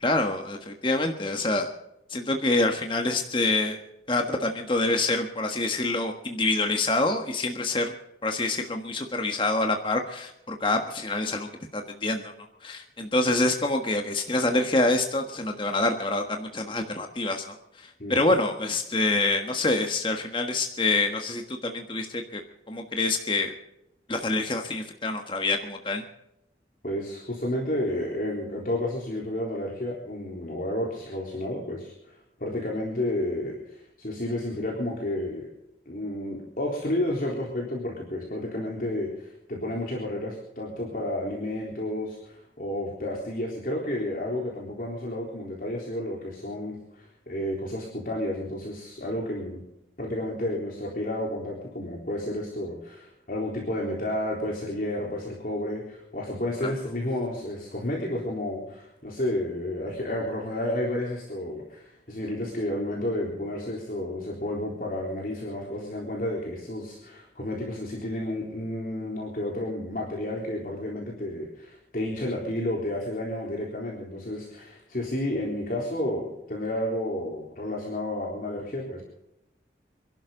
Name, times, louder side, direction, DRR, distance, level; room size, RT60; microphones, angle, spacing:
voice 1, 0.0-1.7 2.1-3.8 4.1-7.9 8.2-12.3 12.6-22.4 22.7-23.5 24.1-26.0 56.6-56.7, left 2 dB, 30° left, 4 dB, 1.5 m, -26 dB
voice 2, 18.0-18.3 26.8-32.1 32.4-35.5 35.9-49.6 50.0-79.0, left 1 dB, 50° left, -3 dB, 3.8 m, -31 dB
27.0 x 11.5 x 3.9 m, 0.86 s
head